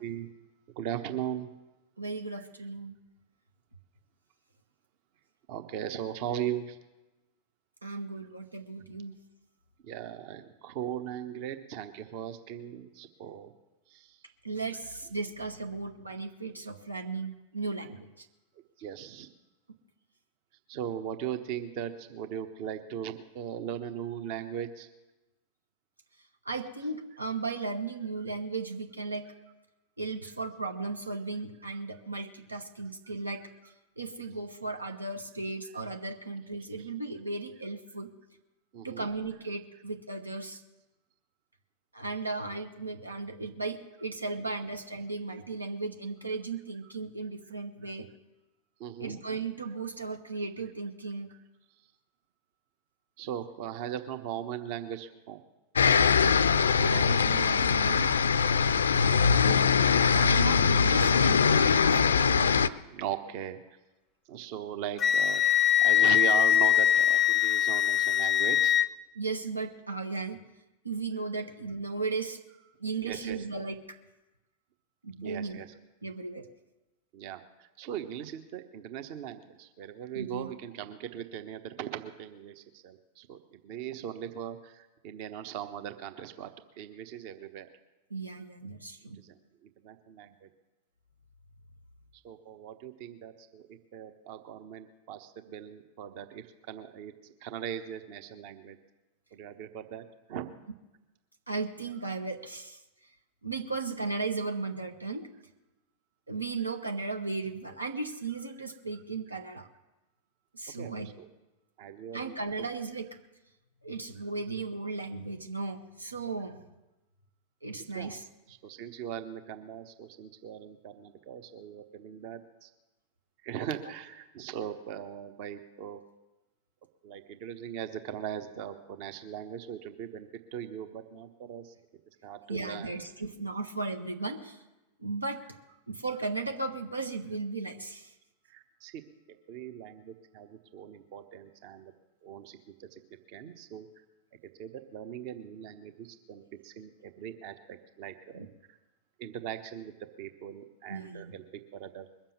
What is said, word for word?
Good afternoon. Very good afternoon. Okay, so how are you? I'm good. What about you? Yeah, I'm cool and great. Thank you for asking. So, Let's discuss about benefits of learning new language. yes. So, what do you think that would you like to uh, learn a new language? I think um, by learning new language we can like helps for problem solving and multitasking skill. Like if we go for other states or other countries, it will be very helpful to Mm-hmm. communicate with others. And uh, I and it by its help by understanding multi-language, encouraging thinking in different way. It's Mm-hmm. going to boost our creative thinking. So, uh, as of now, how many language you know? Okay. So, like, uh, as we all know that uh, Hindi is our national language. Yes, but again, we know that nowadays English Yes, yes, is uh, like yes, booming yes. everywhere. Yeah. So English is the international language. Wherever we go, Yeah. we can communicate with any other people with the English itself. So Hindi is only for Indian or some other countries, but English is everywhere. Yeah, yeah, that's It true. is an international language. So for what do you think that so if uh, our government passes a bill for that, if Kannada, it's Kannada is a national language, would you agree for that? I think I will. Because Kannada is our mother tongue, we know Kannada very well and it's easy to speak in Kannada. Okay. So I So as you and are, Kannada is like it's very old language, no? So it's yeah. nice. So since you are in the Kannada, so since you are in Karnataka, so you are telling that so uh, by uh, like introducing as the Kannada as the national language, so it will be benefit to you, but not for us. It is hard to Yeah, learn. that's if not for everyone. But for Karnataka people, it will be nice. See, every language has its own importance and its own significant significance. So I can say that learning a new language is benefits in every aspect, like uh, interaction with the people and uh, Yeah. helping for others.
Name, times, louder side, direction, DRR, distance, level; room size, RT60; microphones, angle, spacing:
voice 1, 0.8-1.5 2.3-2.5 5.5-6.8 9.8-13.5 13.9-14.2 18.8-19.3 20.7-24.9 38.7-39.1 48.8-49.2 53.2-55.4 62.8-63.6 64.3-65.4 65.8-68.7 73.0-73.5 75.2-75.7 77.1-86.5 86.8-87.7 89.1-89.4 89.6-90.5 92.1-98.8 99.3-100.5 110.7-111.3 111.8-112.7 117.7-118.2 118.5-122.7 123.4-126.0 127.0-131.7 132.2-132.9 138.5-139.0 139.3-141.9 142.2-142.9 143.3-143.9 144.6-148.4 148.7-148.8 149.2-151.4 151.7-152.1, right 10 dB, 45° right, 8 dB, 1.1 m, -39 dB
voice 2, 2.0-3.0 7.8-9.1 14.4-18.3 26.4-29.3 30.0-33.5 34.0-38.1 38.8-40.6 41.9-48.1 49.0-51.3 56.8-58.2 59.4-59.6 60.1-62.3 69.1-70.4 70.8-72.4 72.8-74.0 75.0-75.6 76.0-76.5 80.1-80.5 88.1-89.2 101.5-102.8 103.4-105.3 106.3-109.7 110.5-111.1 112.1-113.1 113.8-116.6 117.6-118.2 132.5-134.6 135.0-135.4 135.9-138.1 148.3-148.5 150.9-151.3, right 3 dB, 80° right, 5 dB, 1.0 m, -36 dB
sound 1, 55.8-62.7, left 6 dB, 70° left, 0.5 m, -22 dB
Wind instrument woodwind instrument, 65.0-68.9, left 10 dB, 25° left, 0.5 m, -23 dB
21.5 x 7.4 x 7.3 m, 1.0 s
figure-of-eight pair, 90°, 0 cm